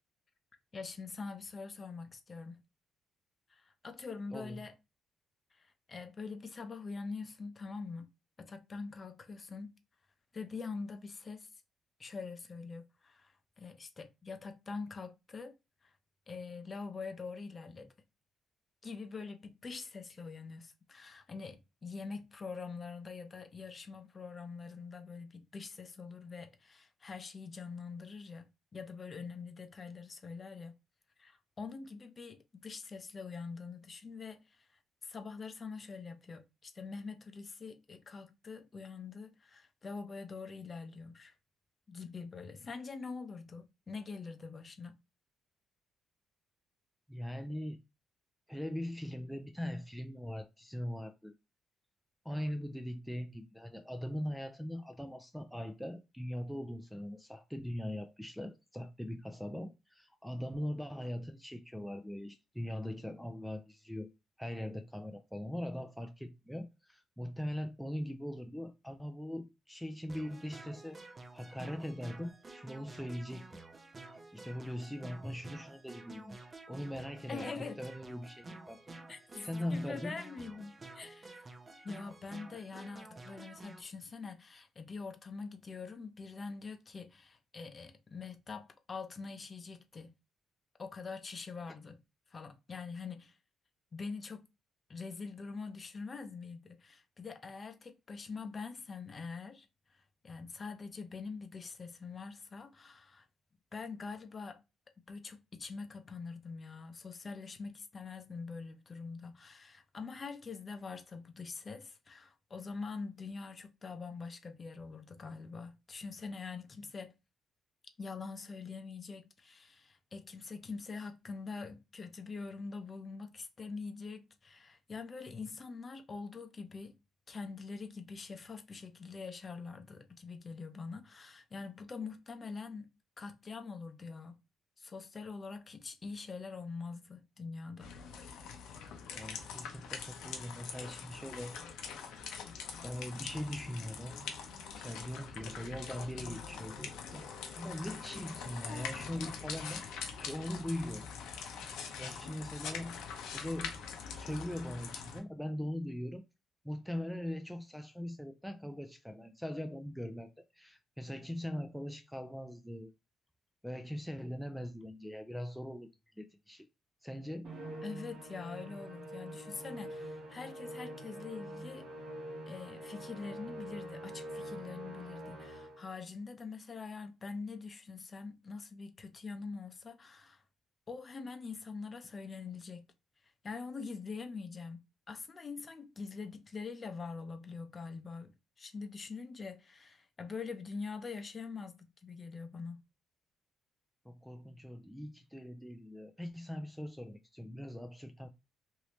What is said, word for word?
Ya şimdi sana bir soru sormak istiyorum. Atıyorum Olur. böyle e, böyle bir sabah uyanıyorsun, tamam mı? Yataktan kalkıyorsun ve bir anda bir ses şöyle söylüyor. E, işte yataktan kalktı, e, lavaboya doğru ilerledi gibi böyle bir dış sesle uyanıyorsun. Hani yemek programlarında ya da yarışma programlarında böyle bir dış ses olur ve her şeyi canlandırır ya, ya da böyle önemli detayları söyler ya. Onun gibi bir dış sesle uyandığını düşün ve sabahları sana şöyle yapıyor. İşte Mehmet Hulusi e, kalktı, uyandı, lavaboya doğru ilerliyor gibi böyle. Sence ne olurdu? Ne gelirdi başına? Yani böyle bir filmde bir tane film mi vardı, dizi mi vardı? Aynı bu dediklerin gibi. Hani adamın hayatını adam aslında ayda dünyada olduğunu söylüyor. Sahte dünya yapmışlar. Sahte bir kasaba. Adamın orada hayatını çekiyorlar böyle işte. Dünyadakiler an izliyor. Her yerde kamera falan var. Adam fark etmiyor. Muhtemelen onun gibi olurdu. Ama bu şey için bir dış sese hakaret ederdim. Şimdi onu söyleyecektim. İşte Hulusi benden şunu şunu dedi diyor. Onu merak ederdim. Evet, Muhtemelen öyle bir şey yapardım. Sen ne skip yapardın? eder miydin? Ya ben de yani artık böyle mesela düşünsene, e, bir ortama gidiyorum, birden diyor ki e, e, Mehtap altına işeyecekti. O kadar çişi vardı falan. Yani hani beni çok rezil duruma düşürmez miydi? Bir de eğer tek başıma bensem, eğer yani sadece benim bir dış sesim varsa, ben galiba böyle çok içime kapanırdım ya. Sosyalleşmek istemezdim böyle bir durumda. Ama herkeste varsa bu dış ses, o zaman dünya çok daha bambaşka bir yer olurdu galiba. Düşünsene, yani kimse yalan söyleyemeyecek. E, kimse kimse hakkında kötü bir yorumda bulunmak istemeyecek. Yani böyle insanlar olduğu gibi, kendileri gibi şeffaf bir şekilde yaşarlardı gibi geliyor bana. Yani bu da muhtemelen katliam olurdu ya. Sosyal olarak hiç iyi şeyler olmazdı dünyada. Yani kesinlikle katılıyorum. Mesela şimdi şöyle ben böyle bir şey düşünüyorum. Mesela diyorum ki mesela yoldan biri geçiyordu. Ama ne çirkin ya. Yani şöyle bir falan var. Ve onu duyuyor. Yani şimdi mesela o da sövüyor bana içinde. Ben de onu duyuyorum. Muhtemelen öyle çok saçma bir sebepten kavga çıkarlar. Yani sadece adamı görmemde. Mesela kimsenin arkadaşı kalmazdı. Veya kimse evlenemezdi bence ya. Biraz zor olurdu milletin işi. Sence? Evet ya, öyle olurdu. Yani düşünsene, herkes herkesle ilgili e, fikirlerini bilirdi. Açık fikirlerini bilirdi. Haricinde de mesela yani ben ne düşünsem, nasıl bir kötü yanım olsa, o hemen insanlara söylenilecek. Yani onu gizleyemeyeceğim. Aslında insan gizledikleriyle var olabiliyor galiba. Şimdi düşününce ya böyle bir dünyada yaşayamazdık gibi geliyor bana. Çok korkunç oldu. İyi ki de öyle değildi ya. Peki sana bir soru sormak istiyorum. Biraz absürt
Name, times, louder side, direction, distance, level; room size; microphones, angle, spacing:
voice 1, 0.7-2.6 3.5-4.7 5.5-8.1 8.4-9.7 10.3-11.5 12.0-15.5 15.8-15.9 16.3-17.9 18.8-30.8 31.2-34.7 35.0-41.3 41.9-45.0 77.3-77.8 79.1-81.4 81.8-90.1 90.8-92.0 92.3-93.4 93.9-94.5 94.9-99.7 100.2-103.2 103.7-104.6 105.1-117.1 118.0-126.9 127.3-132.9 133.2-134.4 134.8-137.9 167.8-171.9 172.5-180.4 180.9-182.9 183.4-192.8, left 4 dB, 35° left, 0.6 m, -44 dB
voice 2, 47.1-47.8 48.5-51.3 52.2-64.1 64.4-71.0 71.3-73.6 74.3-76.4 76.7-78.8 79.4-80.2 139.1-141.6 142.8-144.1 144.7-149.8 150.2-151.1 152.0-153.0 153.3-153.7 154.1-156.2 156.6-162.9 163.6-165.9 166.2-166.7 167.0-167.5 194.1-198.3, equal, ahead, 0.4 m, -41 dB
sound 1, 70.1-83.8, right 3 dB, 30° right, 0.7 m, -51 dB
sound 2, 137.8-155.2, left 6 dB, 85° left, 0.7 m, -43 dB
Musical instrument, 167.4-175.9, right 1 dB, 70° right, 1.3 m, -45 dB
3.2 x 2.7 x 3.0 m
cardioid pair, 90°, 0 cm